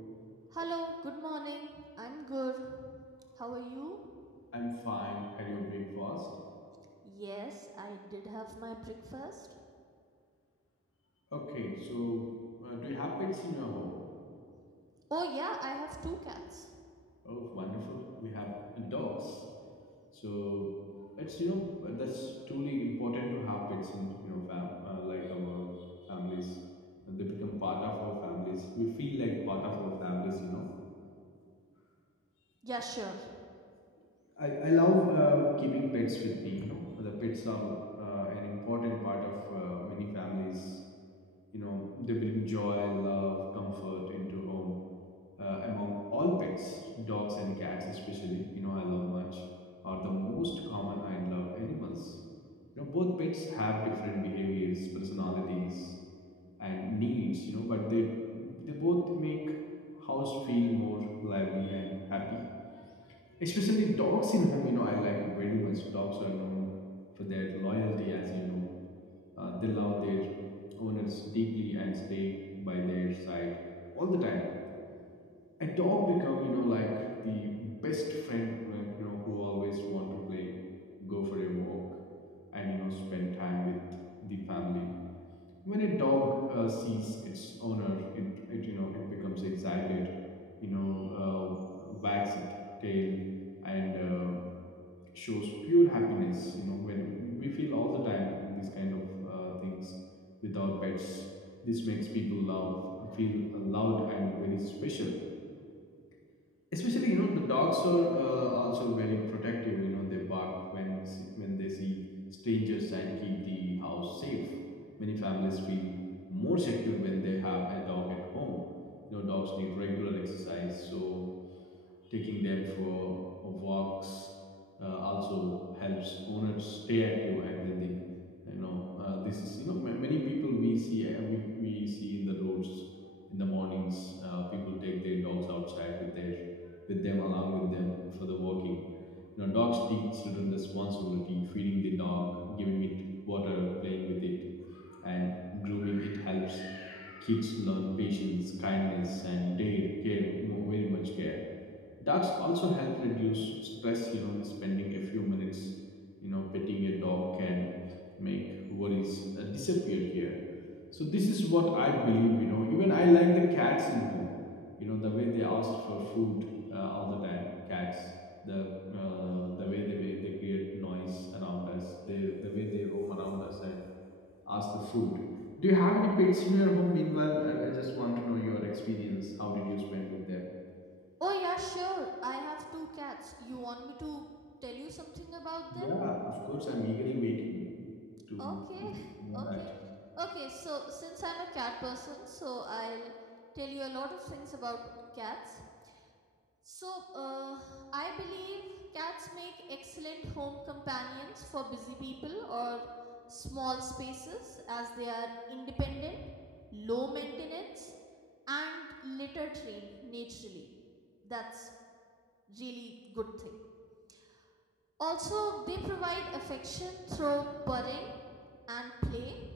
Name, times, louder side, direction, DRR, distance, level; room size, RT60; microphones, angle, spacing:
voice 1, 0.5-2.9 3.4-4.0 7.0-9.5 15.1-16.7 32.6-33.3 181.2-184.3 184.6-185.9 188.4-189.7 190.2-193.1 193.5-194.8 195.1-196.0 196.7-202.9 203.3-206.2 206.7-207.9 208.5-210.7 211.2-211.7 212.5-213.6 214.1-214.3 215.0-218.1 218.7-219.4, right 2 dB, 15° right, 5 dB, 0.5 m, -39 dB
voice 2, 4.5-6.3 11.3-12.3 12.6-14.0 17.2-19.4 20.1-20.7 21.2-25.7 26.1-26.6 27.1-30.7 34.4-40.8 41.5-44.8 45.4-49.4 49.8-52.2 52.8-55.9 56.6-59.4 60.0-62.4 63.4-66.7 67.2-68.7 69.4-70.3 70.8-73.6 73.9-74.4 75.6-80.6 81.0-81.8 82.5-83.8 84.2-85.0 85.6-90.1 90.6-93.2 93.6-94.4 95.1-99.9 100.4-101.2 101.6-105.2 106.7-112.0 112.4-114.6 115.0-116.0 116.3-118.6 119.1-121.2 122.1-123.2 123.4-124.3 124.8-128.0 128.4-136.4 136.9-138.8 139.4-142.9 143.3-144.4 144.7-151.4 152.0-155.7 156.2-160.3 160.9-164.3 164.8-168.1 168.4-173.8 174.5-175.1 175.6-180.5 185.7-187.6 188.3-188.9 189.2-189.6, left 1 dB, 65° left, 0 dB, 1.3 m, -33 dB
11.5 x 9.9 x 5.1 m, 2.3 s
head